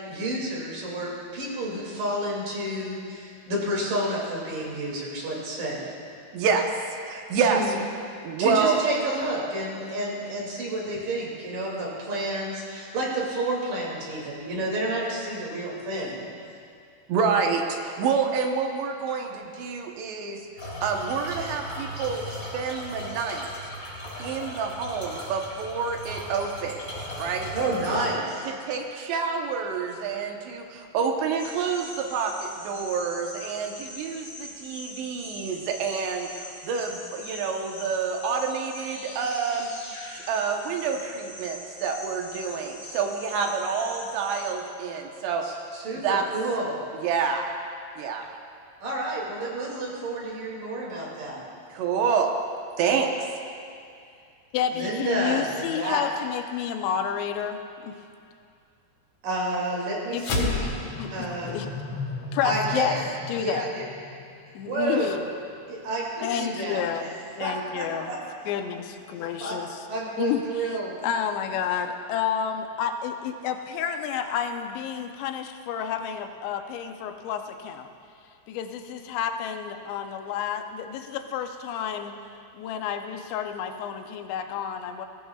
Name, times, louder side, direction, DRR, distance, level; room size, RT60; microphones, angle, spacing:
voice 1, 0.0-5.9 7.4-7.8 8.4-16.2 27.5-28.5 45.4-46.8 48.8-51.4 54.7-56.0 59.2-60.7 61.1-61.6 62.4-63.1 63.4-63.9 64.7-65.2 65.7-68.5 69.4-69.6 69.9-71.0 71.6-71.7, right 1 dB, 55° right, -3 dB, 3.8 m, -30 dB
voice 2, 6.3-7.8 8.2-8.8 17.1-20.4 20.8-23.5 24.2-26.8 27.2-27.5 28.5-39.7 40.0-45.6 46.0-46.2 47.0-47.5 48.0-48.4 51.7-52.3 52.8-53.3, right 5 dB, 85° right, 2 dB, 3.3 m, -28 dB
sound 1, 20.6-28.1, equal, 15° left, 3.7 m, -37 dB
sound 2, 31.4-44.5, left 2 dB, 35° left, 2.9 m, -42 dB
voice 3, 54.5-58.0 60.1-60.6 61.0-61.7 62.3-62.9 63.3-63.7 64.5-65.1 66.2-67.1 67.4-68.1 68.5-69.8 70.2-70.7 71.0-77.9 78.5-82.2 82.5-85.1, left 8 dB, 90° left, 6 dB, 3.0 m, -30 dB
sound 3, 60.2-64.8, left 2 dB, 65° left, 1.5 m, -32 dB
21.0 x 15.5 x 2.4 m, 2.4 s
omnidirectional pair, 4.9 m